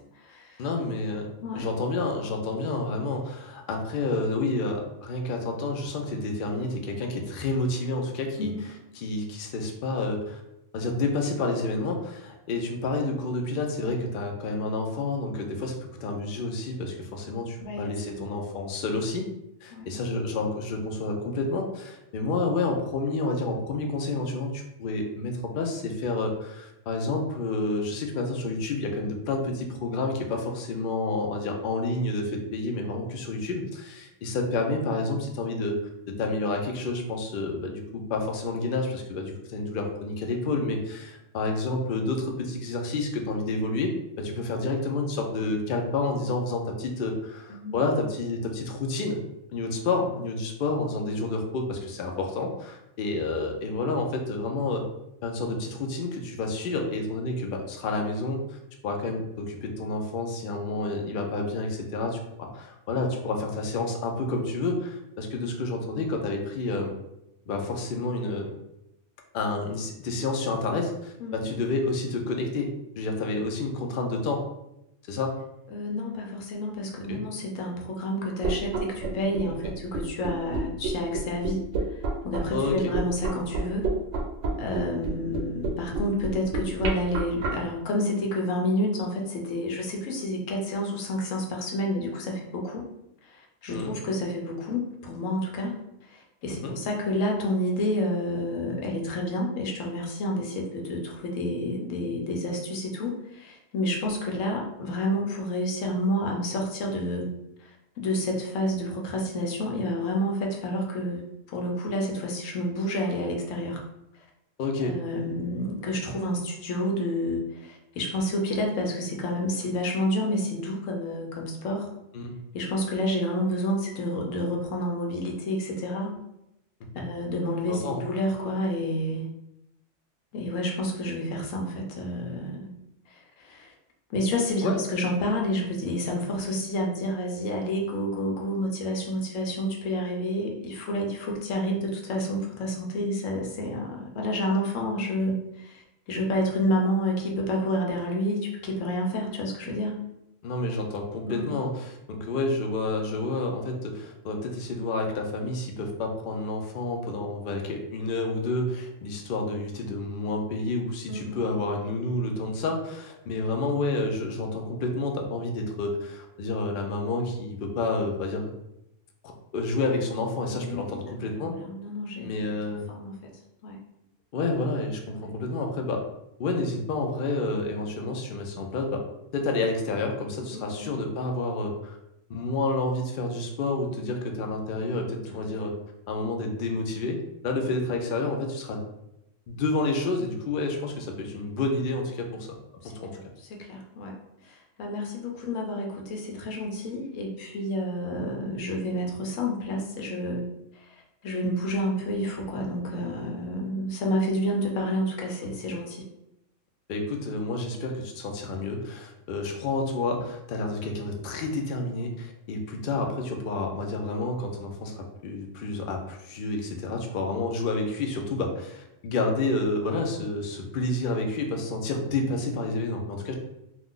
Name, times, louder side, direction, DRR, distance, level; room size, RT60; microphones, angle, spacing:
voice 1, 0.6-1.3 1.5-8.5 9.0-10.4 10.7-19.3 19.6-35.8 36.2-49.2 49.5-54.8 55.2-58.6 58.8-66.9 67.5-68.5 69.3-72.7 73.0-74.4 75.1-75.3 77.1-77.2 82.5-82.9 93.7-93.9 96.6-96.7 114.6-114.9 122.1-122.3 127.0-127.1 127.7-128.0 134.6-134.8 150.4-168.5 169.2-171.5 172.2-172.8 174.3-176.0 176.4-179.0 179.3-182.0 182.3-185.7 186.1-187.2 187.4-188.9 189.5-192.5 192.9-193.1 206.9-223.3, left 3 dB, 60° left, 2 dB, 0.6 m, -29 dB
voice 2, 17.6-18.3 19.7-19.9 47.5-47.8 49.7-49.8 71.2-71.4 75.7-81.6 82.2-83.9 84.6-92.9 93.6-95.7 96.4-107.3 108.0-111.2 111.5-113.8 114.8-121.9 122.5-126.1 126.9-129.3 130.3-132.7 133.4-133.7 134.1-145.8 146.1-150.0 151.3-151.5 161.1-161.6 170.5-172.3 172.7-173.2 173.6-173.8 175.1-175.3 180.4-180.9 184.8-185.0 192.8-193.2 193.5-194.2 194.5-200.4 201.2-206.0, left 1 dB, 85° left, 1 dB, 1.0 m, -29 dB
sound 1, 78.4-87.5, right 3 dB, 85° right, 0.9 m, -28 dB
2.4 x 2.4 x 3.6 m, 0.85 s
omnidirectional pair, 1.3 m